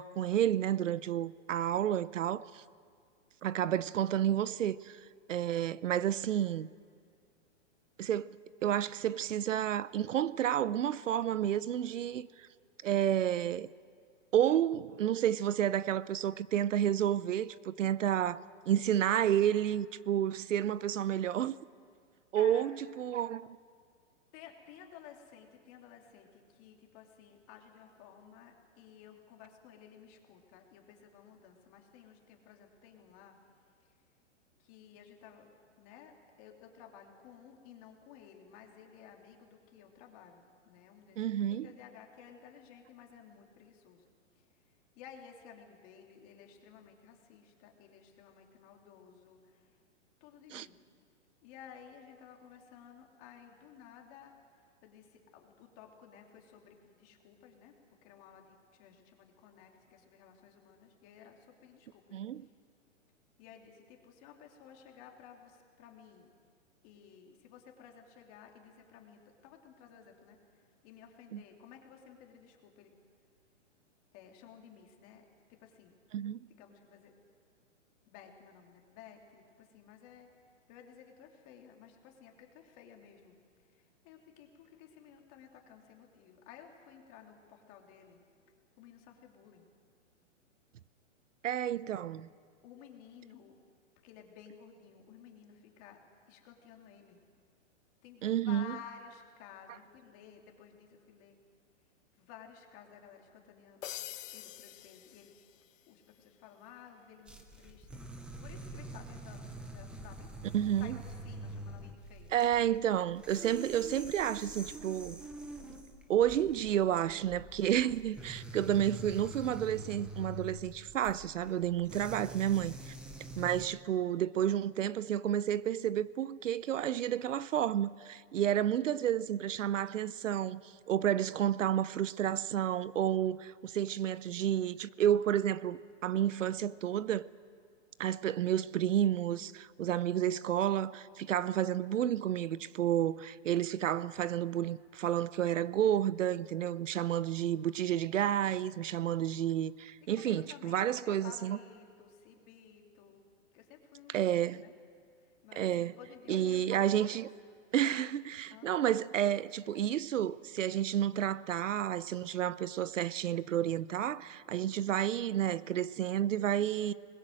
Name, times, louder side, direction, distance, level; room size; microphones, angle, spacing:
voice 1, 0.0-2.6 3.4-5.0 5.3-6.7 8.0-8.4 8.6-12.3 12.8-13.7 14.3-21.5 22.3-23.6 41.2-41.7 50.5-50.7 62.1-62.4 71.3-71.4 76.1-76.4 91.4-92.3 98.2-98.7 110.5-111.0 112.3-115.2 116.1-122.9 123.4-130.6 130.9-137.3 138.0-151.6 154.1-154.6 155.6-155.9 156.3-157.3 157.7-166.9, right 10 dB, 75° right, 0.8 m, -30 dB
voice 2, 22.3-22.7 24.3-33.4 34.6-35.5 35.8-44.0 44.5-44.7 44.9-49.8 50.2-50.8 51.4-54.3 54.8-57.7 58.0-62.5 63.4-66.3 66.8-73.0 74.1-76.0 76.6-77.1 78.1-80.3 80.7-83.4 83.7-88.2 88.7-89.7 92.6-93.6 94.0-96.0 96.3-97.2 98.0-101.4 102.1-103.8 104.3-105.3 105.9-107.9 108.4-110.3 110.8-112.3 150.1-153.2 153.5-154.7 155.2-157.2 158.5-158.8, left 8 dB, 30° left, 2.8 m, -55 dB
sound 1, 103.8-105.9, left 11 dB, 85° left, 0.7 m, -46 dB
sound 2, 107.3-123.7, right 2 dB, 5° right, 0.7 m, -45 dB
26.0 x 21.0 x 7.8 m
hypercardioid pair, 160°, 38 cm